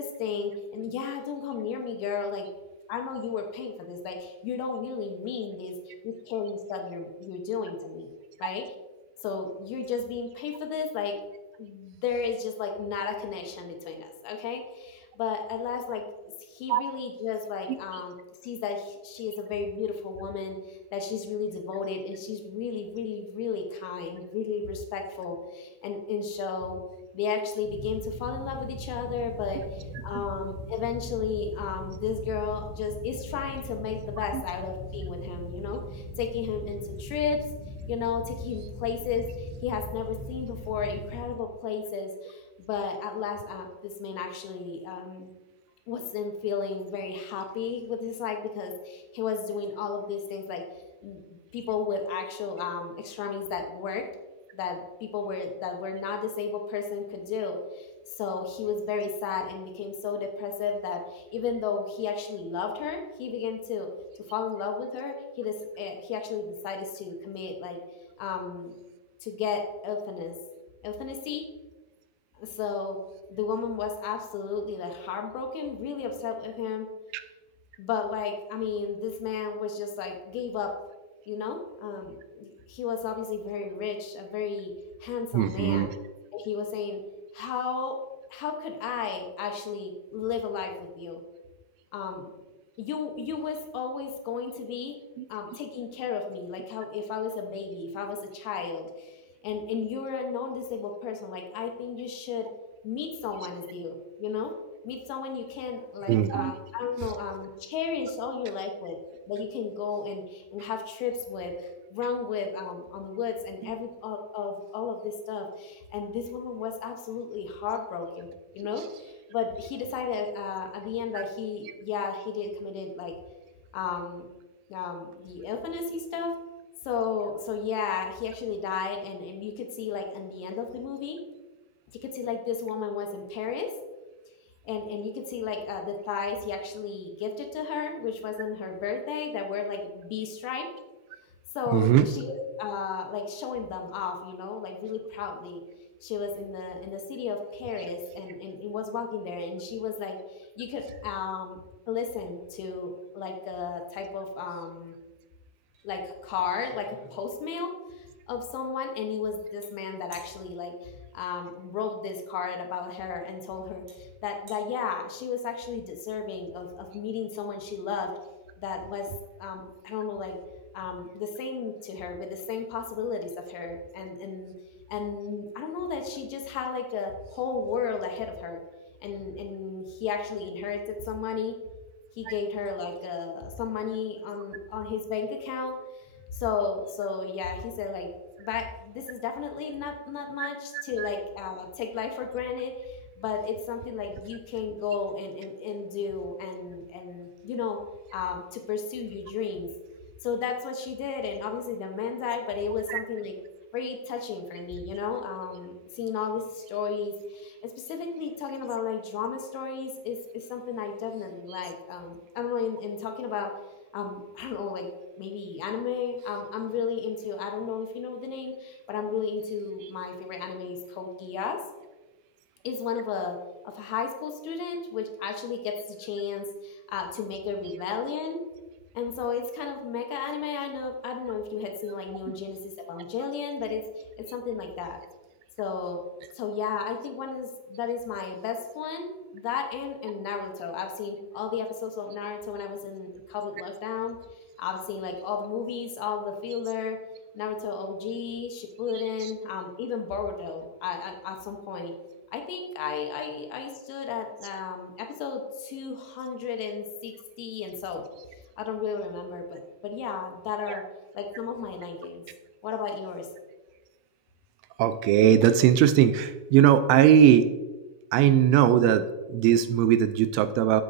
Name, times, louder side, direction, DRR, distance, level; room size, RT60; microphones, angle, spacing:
voice 1, 0.0-2.5 2.9-5.7 6.0-8.1 8.4-8.7 9.2-11.2 11.6-18.2 18.4-26.8 27.1-37.5 37.9-45.3 45.9-50.6 51.0-54.1 54.5-57.9 58.2-63.9 64.3-67.8 68.2-68.8 69.2-70.4 70.8-71.5 72.4-73.0 73.3-76.9 77.8-80.7 81.3-84.7 85.0-85.9 86.3-87.0 87.3-88.0 88.3-91.2 91.9-92.3 92.8-95.0 95.3-102.5 102.8-104.5 104.9-109.0 109.3-118.3 118.6-123.1 123.7-124.3 124.7-126.3 126.9-131.2 132.0-133.7 134.7-140.7 141.6-145.6 146.0-151.6 151.9-155.0 155.8-168.1 168.6-169.1 169.4-170.4 170.7-174.5 174.9-178.6 179.0-181.5 182.1-188.1 188.4-197.8 198.1-199.7 200.2-203.4 203.7-213.5 213.9-214.9 215.2-221.6 222.7-223.4 223.7-228.4 229.0-235.0 235.6-236.0 236.4-244.2 244.6-247.0 247.4-251.9 252.3-258.0 258.6-260.8 261.2-262.2 262.6-263.3, left 6 dB, 90° left, 3 dB, 3.8 m, -33 dB
sound 1, 27.6-41.3, left 1 dB, 20° right, 3.7 m, -40 dB
voice 2, 85.3-85.9 95.2-95.3 106.1-106.5 141.7-142.1 190.4-190.5 190.7-191.1 202.9-203.0 264.8-267.5 268.1-270.8, right 10 dB, 85° right, 11 dB, 2.8 m, -20 dB
sound 2, 155.7-155.9 156.2-157.6 159.6-159.7 160.1-160.3 162.2-162.3 163.2-163.3 163.9-164.0 164.3-164.6, right 4 dB, 65° right, 4.1 m, -50 dB
17.5 x 7.8 x 2.6 m, 1.2 s
omnidirectional pair, 5.9 m